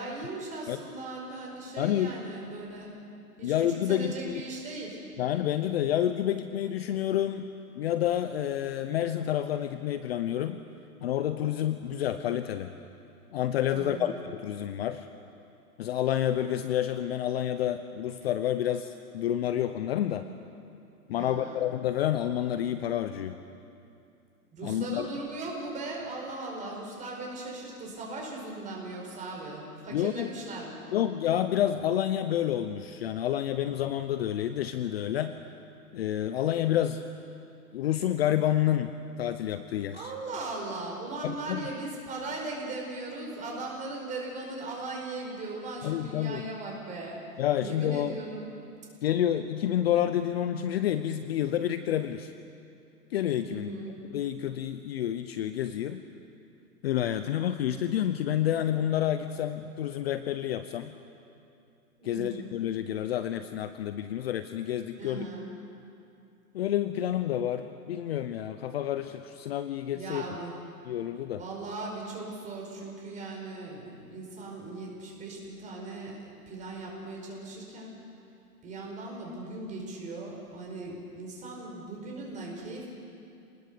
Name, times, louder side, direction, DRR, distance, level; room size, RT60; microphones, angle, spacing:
voice 1, 0.0-2.9 3.4-5.0 13.7-14.1 21.1-21.7 24.5-31.0 39.9-47.2 47.6-48.5 53.4-54.0 62.0-62.5 65.0-65.5 69.9-70.6 71.3-76.2 76.5-78.0 78.6-82.9, right 2 dB, 15° right, -1 dB, 4.9 m, -38 dB
voice 2, 1.8-2.1 3.4-4.4 5.2-7.5 7.7-10.6 11.0-12.7 13.3-15.1 15.8-20.3 21.1-23.4 24.6-25.1 29.9-30.3 30.9-35.3 35.9-37.0 37.7-40.1 41.2-41.7 45.8-46.4 47.4-48.1 49.0-52.3 53.1-53.7 54.1-56.0 56.8-60.9 62.0-65.3 66.5-70.2 70.8-71.4, left 11 dB, 40° left, 10 dB, 0.8 m, -29 dB
27.0 x 20.0 x 6.9 m, 2.6 s
hypercardioid pair, 145°, 47 cm